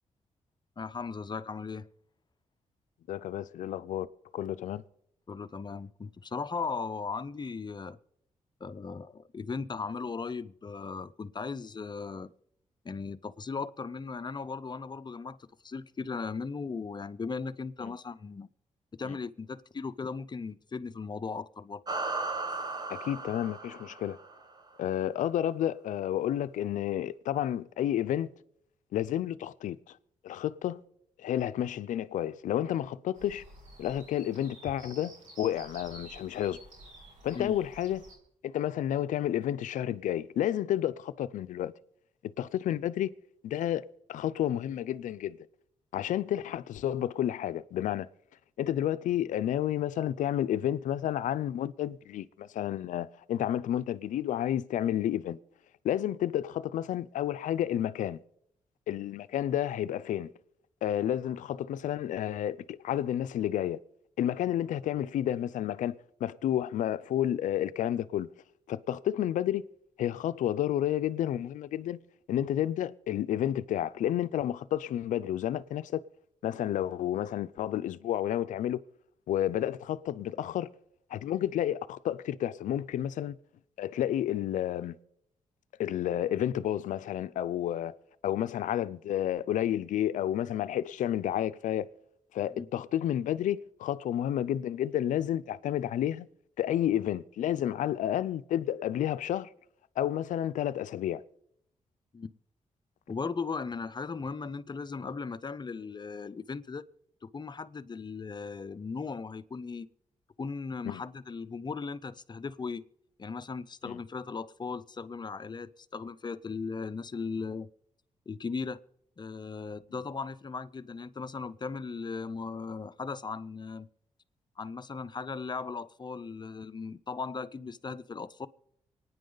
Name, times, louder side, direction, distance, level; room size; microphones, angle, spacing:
voice 1, 0.8-1.9 5.3-8.0 8.6-12.3 12.8-15.4 15.6-18.5 19.0-21.8 37.3-37.5 92.5-92.7 102.1-102.3 103.1-106.8 107.2-109.9 110.4-112.8 113.2-117.7 118.3-118.8 119.2-123.9 124.6-128.5, left 4 dB, 35° left, 0.7 m, -37 dB
voice 2, 3.1-4.1 4.3-4.8 17.8-17.9 19.1-19.2 22.9-24.2 24.8-28.3 28.9-29.8 30.2-30.8 31.2-33.4 33.8-36.6 37.2-38.0 38.4-41.7 42.4-43.1 43.4-45.4 45.9-48.1 48.6-55.4 55.8-58.2 58.9-60.3 60.8-63.8 64.2-68.3 68.7-69.7 70.0-72.0 72.3-76.0 76.4-78.8 79.3-80.7 81.1-83.4 83.8-85.0 85.8-87.9 88.2-91.9 92.3-96.3 96.6-99.5 100.0-101.2 110.9-111.0 113.8-114.0, left 11 dB, 90° left, 0.5 m, -31 dB
sound 1, 21.9-24.6, right 3 dB, 30° right, 1.4 m, -36 dB
sound 2, 33.1-38.2, right 1 dB, 80° right, 3.1 m, -50 dB
25.0 x 9.5 x 3.9 m
cardioid pair, 70°, 13 cm